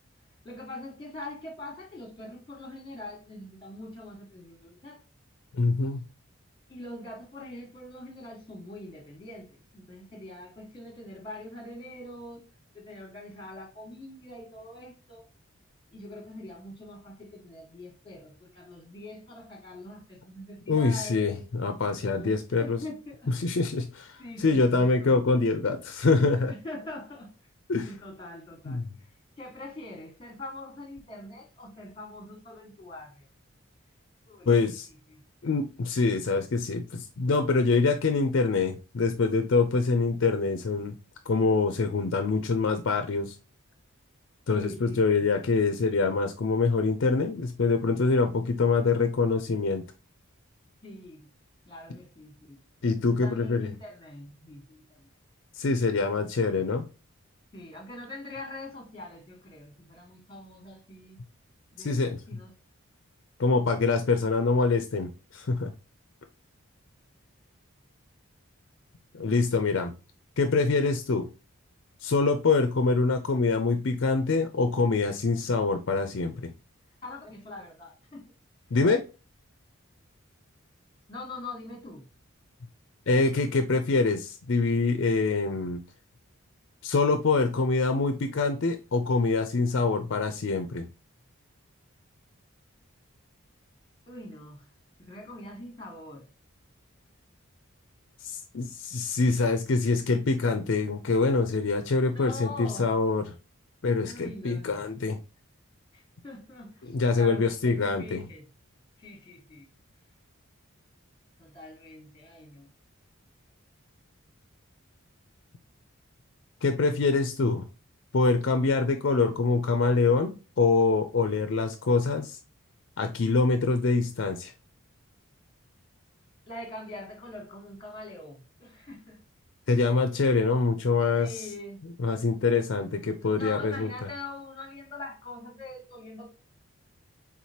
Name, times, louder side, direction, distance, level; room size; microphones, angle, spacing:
voice 1, 0.4-5.0 6.7-12.4 12.7-15.3 15.9-21.4 22.0-23.5 24.2-25.2 26.5-27.3 27.8-28.8 29.4-33.3 34.3-34.7 35.1-35.2 44.5-45.2 50.8-51.3 51.7-52.6 53.1-55.1 57.5-61.2 61.7-62.0 62.3-62.5 77.0-78.2 81.1-82.0 94.1-94.7 95.0-96.3 102.0-102.9 104.0-104.8 106.2-106.9 107.2-108.5 109.0-109.7 111.4-112.7 118.6-118.7 126.5-129.2 131.1-131.8 133.2-136.3, left 2 dB, 20° left, 1.3 m, -43 dB
voice 2, 5.5-6.1 20.7-22.8 23.3-26.5 27.7-27.9 28.7-28.9 34.5-34.9 35.4-40.9 41.3-43.3 44.5-49.8 52.8-53.7 55.6-56.8 61.8-62.2 63.4-65.7 69.1-69.9 70.4-71.3 72.0-76.5 78.7-79.0 83.1-85.8 86.8-90.9 98.2-103.3 103.8-105.2 106.9-108.2 116.6-117.6 118.1-122.4 123.0-124.5 129.7-131.4 132.0-133.9, left 4 dB, 60° left, 0.5 m, -25 dB
4.8 x 3.6 x 2.7 m
head